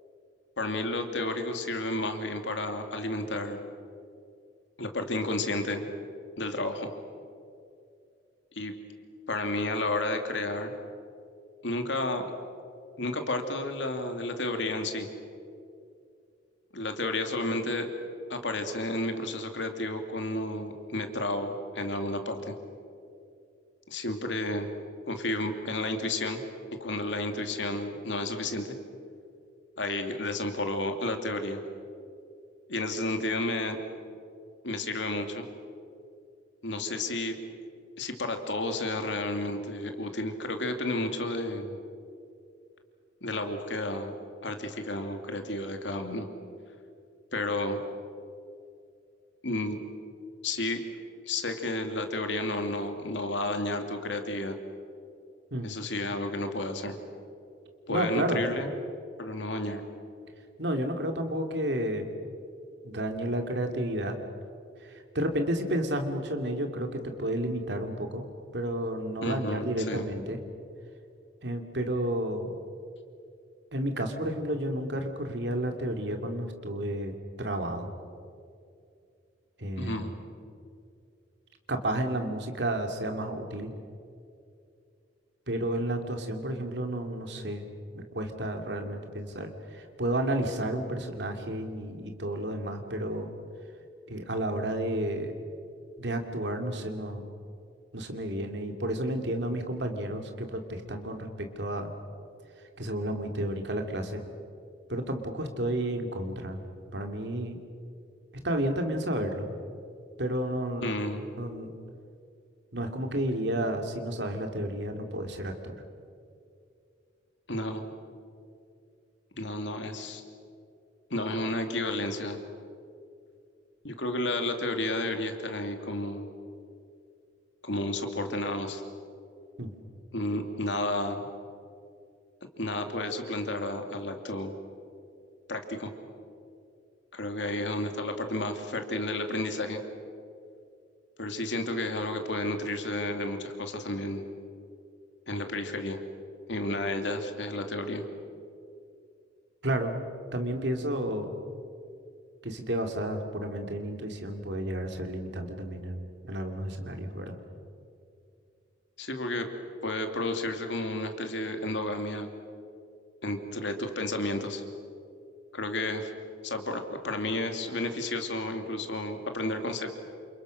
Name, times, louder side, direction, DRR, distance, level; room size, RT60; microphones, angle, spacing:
voice 1, 0.6-3.6 4.8-5.9 6.4-6.9 8.6-8.7 9.3-10.7 11.6-12.3 13.0-15.1 16.7-17.9 18.3-22.5 23.9-24.7 25.1-26.4 26.8-28.7 29.8-31.6 32.7-33.8 34.6-35.5 36.6-37.4 38.0-41.8 43.2-44.2 44.4-46.3 47.3-47.8 49.4-49.8 50.4-50.8 51.2-54.5 55.6-57.0 57.9-58.7 59.2-59.8 69.2-70.1 79.8-80.2 110.8-111.2 117.5-117.8 119.4-120.2 121.1-122.4 123.8-126.3 127.6-128.8 130.1-131.3 132.6-134.5 135.5-135.9 137.1-139.8 141.2-144.2 145.3-146.0 146.5-148.1 159.0-159.5 159.8-162.3 163.2-164.6 165.5-166.1 166.4-169.9, left 2 dB, 70° left, 5 dB, 2.6 m, -31 dB
voice 2, 57.9-58.5 60.6-62.1 62.8-64.2 65.1-68.3 68.5-70.4 71.4-72.5 73.7-77.1 77.4-77.9 79.6-80.1 81.7-83.7 85.5-87.7 87.9-93.3 94.1-95.4 96.0-97.3 97.9-101.9 102.8-104.2 104.9-106.6 106.9-107.6 108.4-109.6 110.2-110.9 111.4-111.7 112.7-115.5 129.6-129.7 149.6-150.0 150.3-151.4 152.4-157.4, right 1 dB, 65° right, 4 dB, 2.7 m, -31 dB
28.5 x 27.5 x 6.4 m, 2.5 s
head